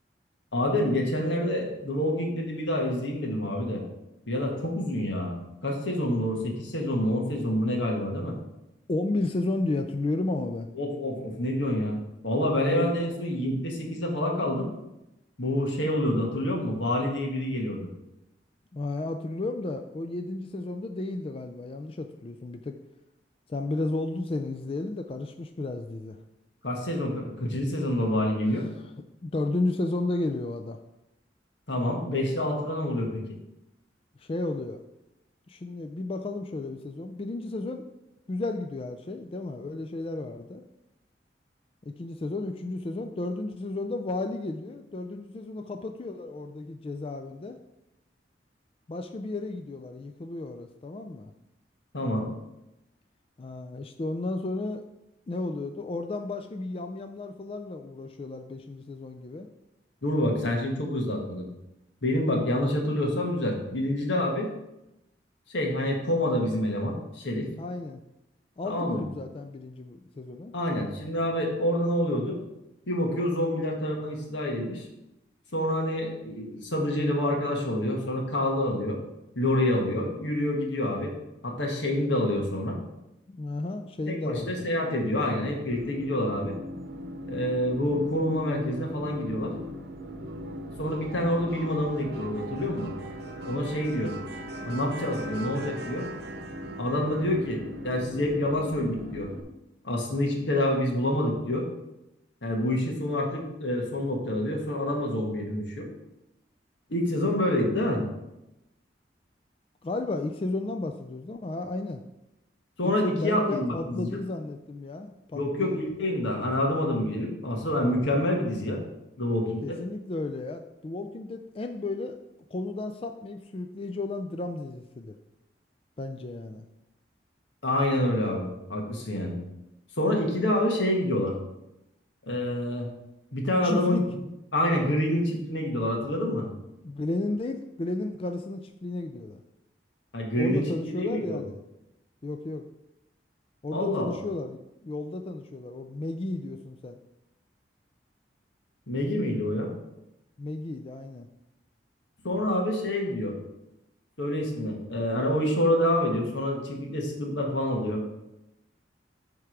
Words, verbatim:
Adem geçenlerde The Walking Dead'i bir daha izleyeyim dedim abi de. Bir ara çok uzun ya. Kaç sezondu o? sekiz sezon mu on sezon mu ne galiba değil mi? on bir sezon diye hatırlıyorum ama ben. Of of of ne diyorsun ya? Valla ben herhalde en son yedide sekizde falan kaldım. Bu şey oluyordu hatırlıyor musun? Vali diye biri geliyordu. Ha, hatırlıyorum da o yedinci sezonda değildi galiba. Yanlış hatırlıyorsun bir tık. Sen biraz oldu seni izleyeli de karışmış biraz dizi. Kaç sezon? Kaçıncı sezonda vali geliyor? Dördüncü sezonda geliyor o adam. Tamam. beşte altıda ne oluyor peki? Şey oluyor. Şimdi bir bakalım şöyle bir sezon. Birinci sezon güzel gidiyor her şey değil mi? Öyle şeyler vardı. İkinci sezon, üçüncü sezon, dördüncü sezonda vali geliyor. Dördüncü sezonu kapatıyorlar oradaki cezaevinde. Başka bir yere gidiyorlar. Yıkılıyor orası tamam mı? Tamam. Ha, işte ondan sonra ne oluyordu? Oradan başka bir yamyamlar falanla uğraşıyorlar beşinci sezon gibi. Dur bak sen şimdi çok hızlı atladın. Benim bak yanlış hatırlıyorsam güzel. Birincide abi şey hani komada bizim eleman Şerif. Aynen. Altı Tamam bölüm mı? zaten birinci bu- sezonu. Aynen. Şimdi abi orada ne oluyordu? Bir bakıyor zombiler tarafından istila edilmiş. Sonra hani Sadıcı ile bu arkadaş oluyor. Sonra Kaan'ı alıyor. Lori'yi alıyor. Yürüyor gidiyor abi. Hatta Shane'i de alıyor sonra. Aha, şeyi Tek de başına alıyor. seyahat ediyor. Aynen hep birlikte gidiyorlar abi. Ee, bu korunma merkezine falan gidiyorlar. Sonra bir tane orada bilim adamı bekliyor. Hatırlıyor musun? Ona şey diyor. Ne yapacağız diyor. Ne olacak diyor. Adam da diyor ki yani size hep yalan söyledik diyor. Aslında hiçbir tedavi biz bulamadık diyor. Yani bu işin sonu artık e, son noktada diyor. Sonra adam da zombiye dönüşüyor. İlk sezon böyleydi değil mi? Galiba ilk sezondan bahsediyoruz ama ha, aynen. İlk Sonra se- ikiye ben bir an atladım bak hızlıca. atladık zannettim ya. Yok yok Patlıyor. ilk yayında. Hani adım adım gidelim. Aslında ben mükemmel bir dizi ya. The Walking Dead. Kesinlikle öyle ya. The Walking Dead en böyle konudan sapmayıp sürükleyici olan dram dizisidir. Bence yani. Aynen öyle abi. Haklısın yani. Sonra ikide abi şeye gidiyorlar. Ee, bir tane Çiftlik. adamın aynen Green'in çiftliğine gidiyorlar. Hatırladın mı? Glenn'in değil, Glenn'in karısının çiftliğine gidiyorlar. Yani Green'in Orada çiftliğine tanışıyorlar ya gidiyorlar. hani. Yok yok. Orada Allah Allah. tanışıyorlar. Yolda tanışıyorlar. O Maggie diyorsun sen. Maggie miydi o ya? Maggie'ydi aynen. Sonra abi şeye gidiyor. Söyle ismini. Ee, hani o iş orada devam ediyor. Sonra çiftlikte sıkıntılar falan oluyor.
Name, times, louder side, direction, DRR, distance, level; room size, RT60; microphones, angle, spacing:
voice 1, 0.5-3.8 4.3-5.4 5.6-8.4 10.8-12.0 12.2-14.7 15.4-17.9 26.6-28.6 31.7-33.2 51.9-52.3 60.0-61.5 62.0-64.5 65.5-67.5 68.6-69.0 70.5-72.4 72.9-74.9 75.5-79.0 79.3-81.1 81.4-82.8 84.1-86.6 87.3-89.5 90.8-92.9 93.4-94.1 94.6-96.1 96.8-99.3 99.8-101.7 102.4-105.9 106.9-108.0 112.8-114.1 115.3-118.8 119.2-119.8 127.6-129.4 130.0-131.3 132.3-132.9 133.3-134.0 134.5-136.5 140.1-141.4 143.7-144.1 148.9-149.7 152.2-153.3 154.2-158.0, left 1 dB, 85° left, 1 dB, 1.6 m, -27 dB
voice 2, 8.9-10.7 12.7-12.9 18.7-22.8 23.5-26.2 28.5-28.9 29.2-30.8 34.2-34.8 35.5-37.9 38.3-40.6 41.9-47.6 48.9-51.3 53.4-54.8 55.3-59.5 67.6-68.0 68.6-70.5 83.3-84.7 109.8-112.0 112.8-115.8 119.6-122.2 122.5-125.2 126.0-126.7 133.6-134.1 136.8-139.4 140.4-141.6 142.2-142.7 143.6-147.0 150.4-151.3, left 2 dB, 30° left, 6 dB, 0.4 m, -33 dB
sound 1, 85.7-99.4, equal, 60° right, 0.8 m, -39 dB
7.9 x 3.6 x 5.9 m, 0.90 s
head